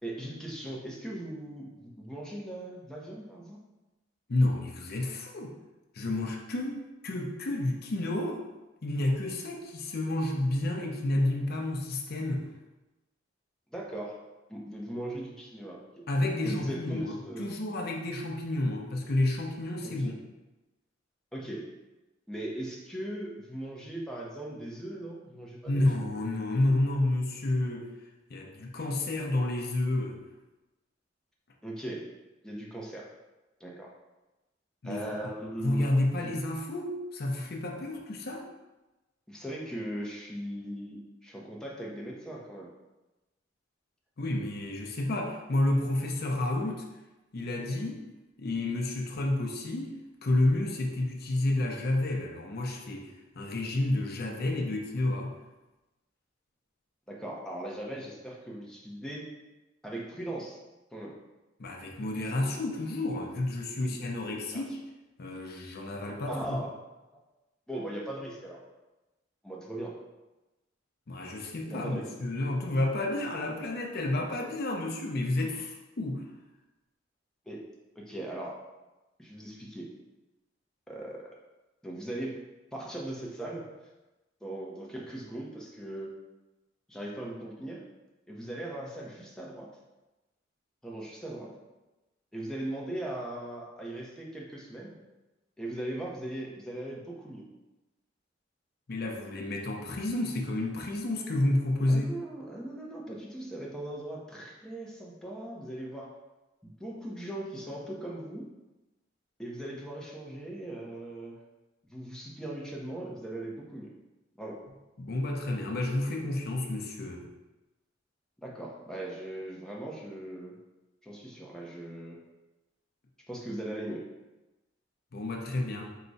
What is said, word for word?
Et j'ai une question. Est-ce que vous, vous mangez de la, de la viande par hasard? Non, mais vous êtes fou. Je mange que, que, que du quinoa. Il n'y a que ça qui se mange bien et qui n'abîme pas mon système. D'accord. Vous, vous mangez du quinoa. Ok. Avec des Est-ce que vous êtes champignons, contre... hein. euh, Toujours avec des champignons, hein, parce que les champignons, c'est Ok. bon. Ok. Mais est-ce que vous mangez par exemple des œufs, non? Vous mangez pas des œufs? Non, non, non, non, monsieur. Il y a du cancer dans les œufs. Ok. Il y a du cancer. D'accord. Mais vous, vous Euh, regardez pas les infos? Ça vous fait pas peur tout ça? vous savez que je suis, je suis en contact avec des médecins quand même. Oui, mais je sais pas. Moi, le professeur Raoult, il a dit, et Monsieur Trump aussi, que le mieux c'était d'utiliser de la javel. Alors moi, je fais un régime de javel et de quinoa. D'accord. Alors la javel, j'espère que vous l'utilisez avec prudence, quand même. Bah, avec modération toujours. Vu que je suis aussi Bien sûr. anorexique, euh, j'en avale pas trop. Ah, bon, il n'y a pas de risque alors. Moi, tout va bien. Bah, je sais pas, Attendez. monsieur. Non, tout va pas bien. La planète, elle va pas bien, monsieur. Mais vous êtes fou. Mais, ok, alors, je vais vous expliquer. Euh, donc, vous allez partir de cette salle dans, dans quelques secondes parce que j'arrive pas à me contenir. Et vous allez dans la salle juste à droite, vraiment juste à droite. Et vous allez demander à, à y rester quelques semaines. Et vous allez voir, vous allez, vous allez aller beaucoup mieux. Mais là, vous voulez me mettre en prison. C'est comme une prison ce que vous me Ah proposez. non, ah non, non, non, pas du tout. Ça va être un endroit très sympa. Vous allez voir beaucoup de gens qui sont un peu comme vous. Et vous allez pouvoir échanger, euh, vous vous soutenir mutuellement et vous allez aller beaucoup mieux. Vraiment. Bon, bah, très bien. Bah, je vous fais confiance, monsieur. D'accord. Bah, je, je- vraiment, je, j'en suis sûr. Là, je, je pense que vous allez aller mieux. Bon, bah, très bien.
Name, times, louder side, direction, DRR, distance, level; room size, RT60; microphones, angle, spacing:
voice 1, 0.0-3.6 13.7-14.2 14.5-15.8 16.4-17.5 19.8-20.2 21.3-21.6 22.3-25.9 31.6-32.0 32.4-33.1 33.6-33.9 34.8-35.8 36.2-36.3 39.3-42.7 57.1-59.3 59.8-60.6 60.9-61.2 62.4-62.5 63.8-63.9 64.5-64.7 66.3-66.7 67.1-67.2 67.7-68.6 69.4-69.9 71.7-72.1 77.5-77.6 78.0-78.6 79.2-79.9 80.9-81.2 81.8-82.4 82.7-83.7 84.4-86.1 86.9-87.8 88.3-89.8 90.8-91.5 92.3-94.9 95.6-97.4 101.9-106.1 106.6-108.5 109.4-111.4 111.9-113.9 114.4-114.6 118.4-120.6 121.0-122.2 123.3-124.1, right 1 dB, 5° left, -3 dB, 0.7 m, -39 dB
voice 2, 4.3-5.5 5.9-8.4 8.8-12.4 16.1-20.1 25.7-27.9 28.3-30.2 34.8-35.1 35.6-38.4 44.2-46.8 47.3-48.0 48.4-49.9 50.2-55.3 61.6-64.8 65.2-66.6 71.1-76.2 98.9-102.1 115.0-117.3 125.1-125.9, left 1 dB, 55° left, 1 dB, 0.6 m, -30 dB
4.7 x 2.2 x 3.9 m, 1.1 s
head